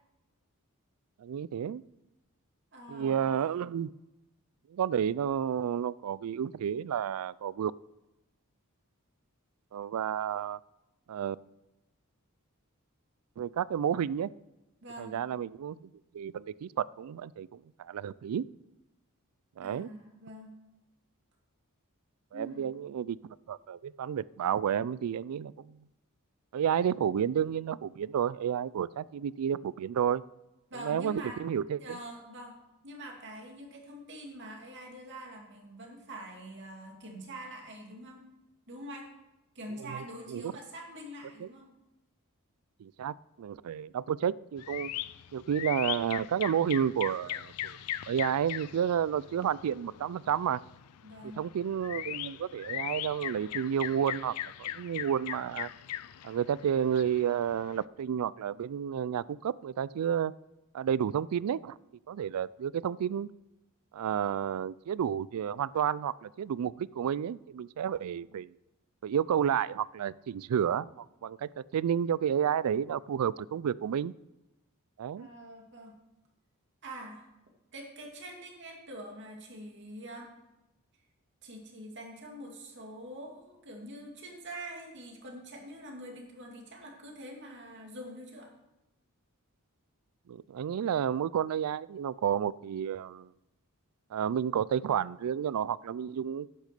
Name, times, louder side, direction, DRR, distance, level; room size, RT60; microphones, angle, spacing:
voice 1, 1.2-1.8 2.9-3.9 4.7-7.7 9.7-10.6 11.1-11.4 13.4-14.3 15.0-18.4 19.6-19.9 22.3-23.2 23.5-25.8 26.5-30.2 30.8-32.0 39.9-40.0 40.3-40.5 41.4-41.5 42.8-44.9 45.3-47.8 48.0-50.6 51.4-55.7 56.2-60.3 60.7-61.8 62.1-63.3 63.9-68.5 69.0-74.1 75.0-75.3 90.3-93.3 94.1-96.5, right 8 dB, 75° right, 21 dB, 0.3 m, -31 dB
voice 2, 2.7-3.4 14.8-15.2 19.6-20.5 22.3-22.7 30.7-31.4 31.8-32.5 32.8-38.3 38.7-39.1 39.5-41.7 51.0-51.4 75.1-76.0 76.8-77.3 77.7-80.3 81.4-88.5 90.8-90.9, right 1 dB, 55° right, 0 dB, 2.3 m, -45 dB
sound 1, 44.6-57.8, left 13 dB, 85° left, 0.4 m, -40 dB
10.0 x 6.5 x 6.7 m, 0.97 s
head